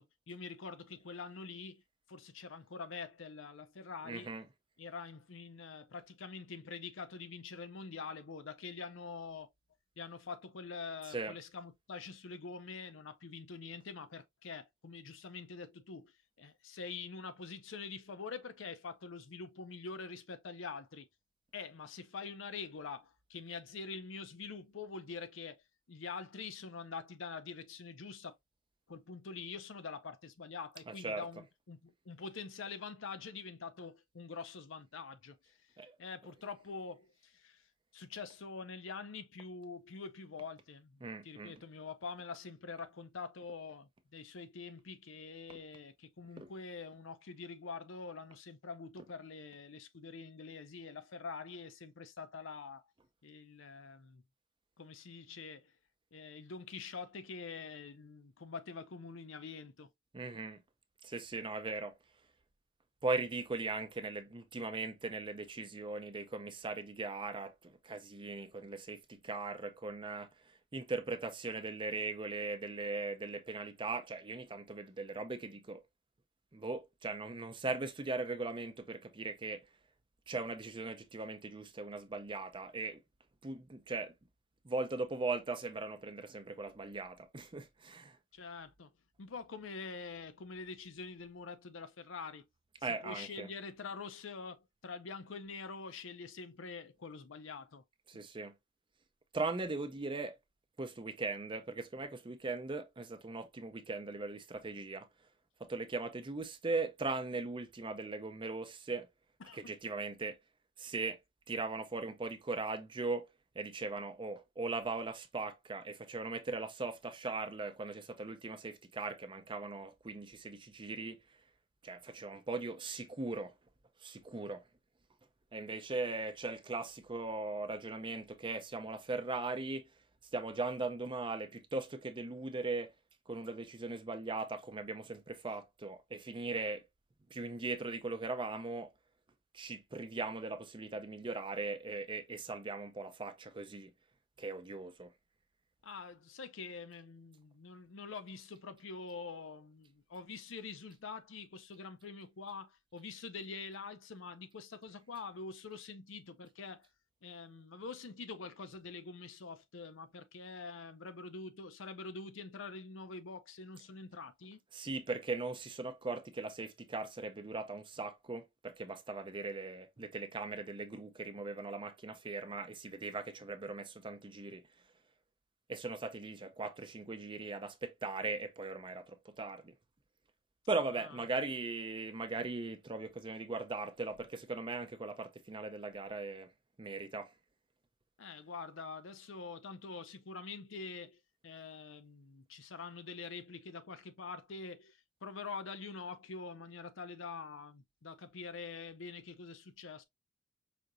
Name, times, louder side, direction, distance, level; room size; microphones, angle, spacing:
voice 1, 0.0-1.8 2.1-4.4 4.8-9.5 10.0-16.1 16.4-21.1 21.5-25.6 25.9-28.3 28.9-35.6 36.0-37.6 37.9-52.8 53.2-54.2 54.8-55.7 56.1-59.9 88.3-88.9 89.2-92.4 93.0-97.8 109.4-109.7 145.8-156.9 157.2-164.6 188.2-200.0, left 4 dB, 75° left, 0.6 m, -45 dB
voice 2, 4.1-4.4 11.1-11.3 30.9-31.2 35.8-36.0 41.0-41.5 45.5-45.6 46.4-46.5 60.1-60.6 61.0-61.9 63.0-75.8 76.5-79.7 80.3-83.0 83.4-84.1 84.6-88.2 92.8-93.5 98.1-98.5 99.3-100.4 100.8-105.1 105.6-109.1 109.5-110.4 110.8-111.2 111.5-113.3 113.6-121.2 121.8-123.5 124.0-124.6 125.5-129.9 130.3-132.9 133.3-136.8 137.3-138.9 139.5-143.9 144.4-145.1 164.7-174.6 175.7-179.7 180.7-186.5 186.8-187.3, right 3 dB, 25° right, 0.5 m, -39 dB
5.0 x 2.8 x 2.5 m
head